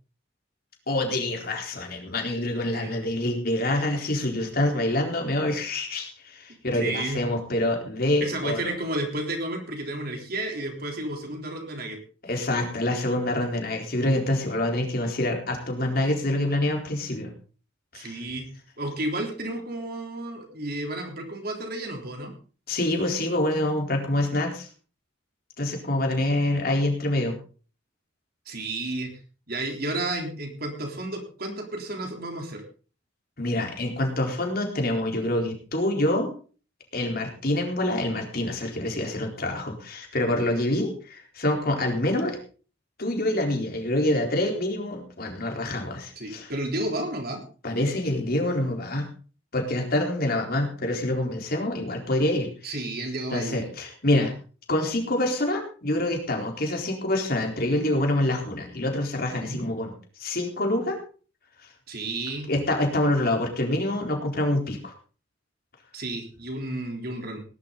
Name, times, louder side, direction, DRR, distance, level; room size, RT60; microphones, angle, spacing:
voice 1, 0.9-8.7 12.2-17.3 17.9-18.2 22.7-24.7 25.6-27.3 33.4-36.3 36.9-42.4 43.0-46.5 47.6-49.1 49.5-52.7 53.3-54.3 54.7-59.9 60.2-61.0 62.5-64.9, left 1 dB, 55° left, 1 dB, 4.1 m, -26 dB
voice 2, 2.7-3.0 6.8-7.2 8.2-12.0 17.9-18.5 18.8-22.3 28.5-29.1 29.5-32.6 46.2-47.4 52.6-53.7 59.4-59.7 61.9-62.5 65.9-67.4, right 1 dB, 55° right, 2 dB, 3.7 m, -32 dB
18.5 x 11.5 x 4.0 m, 0.39 s
head